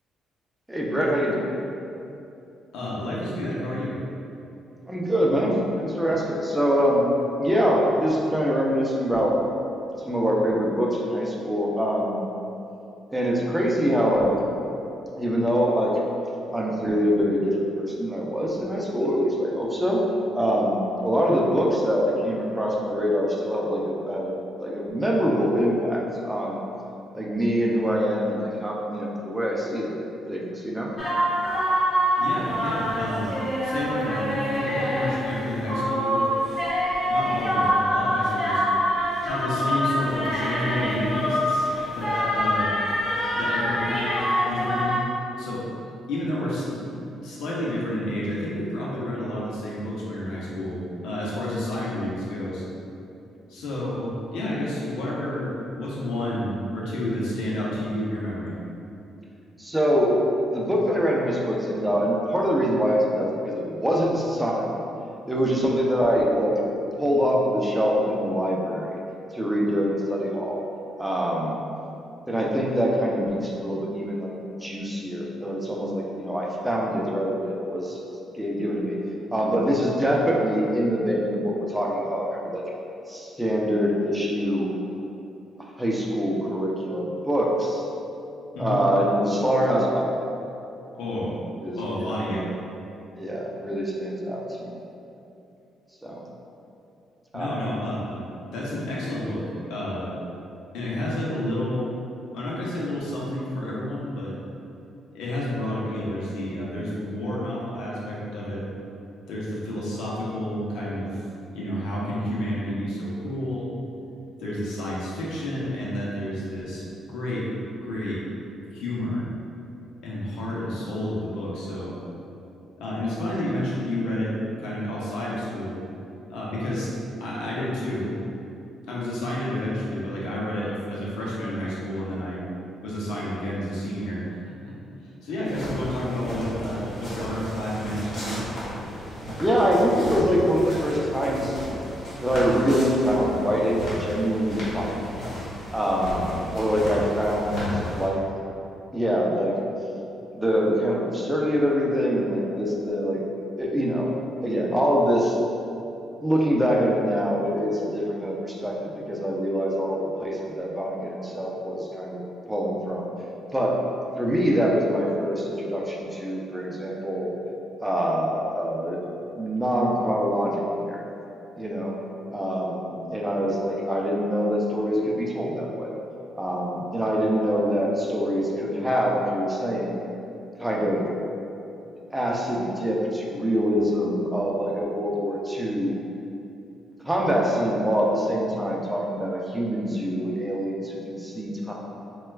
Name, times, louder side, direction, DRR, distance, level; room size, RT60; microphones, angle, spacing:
voice 1, 0.7-1.5 4.9-7.1 7.4-9.3 10.1-12.2 13.1-14.3 15.2-16.0 16.5-20.0 20.3-26.6 27.1-29.9 30.3-30.9 59.6-60.2 60.5-64.6 65.3-66.5 67.0-69.0 69.3-70.6 71.0-71.6 72.3-74.3 74.6-78.0 78.4-79.0 79.3-82.6 83.1-84.7 85.8-87.8 88.6-90.1 91.6-92.5 93.2-94.7 96.0-96.2 97.3-97.7 139.4-141.6 142.2-145.1 145.7-148.2 148.9-149.5 150.3-153.2 153.6-154.1 154.4-155.3 156.2-162.2 162.5-163.1 163.5-163.8 164.2-167.3 167.8-169.1 169.3-171.0 171.6-171.9 172.3-175.9 176.4-180.0 180.6-181.1 182.1-186.0 187.0-191.7, equal, 10° right, -3 dB, 0.5 m, -24 dB
voice 2, 2.7-4.0 32.2-33.3 33.6-36.3 37.1-38.6 39.2-42.7 43.3-44.9 45.4-45.6 46.1-52.6 53.5-58.6 88.5-88.8 90.9-91.3 91.7-92.5 97.3-98.2 98.5-100.1 100.7-101.9 102.3-104.4 105.1-108.6 109.3-111.2 111.5-113.7 114.4-117.5 117.8-118.2 118.7-119.3 120.0-122.0 122.8-125.8 126.3-126.9 127.2-128.1 128.9-132.5 132.8-134.2 134.6-134.7 135.2-138.4, left 1 dB, 90° left, -5 dB, 0.6 m, -30 dB
sound 1, 31.0-45.0, equal, 15° left, 0.8 m, -25 dB
sound 2, 135.4-148.1, equal, 55° left, 1.1 m, -34 dB
4.2 x 2.2 x 2.2 m, 2.7 s
cardioid pair, 90°, 0 cm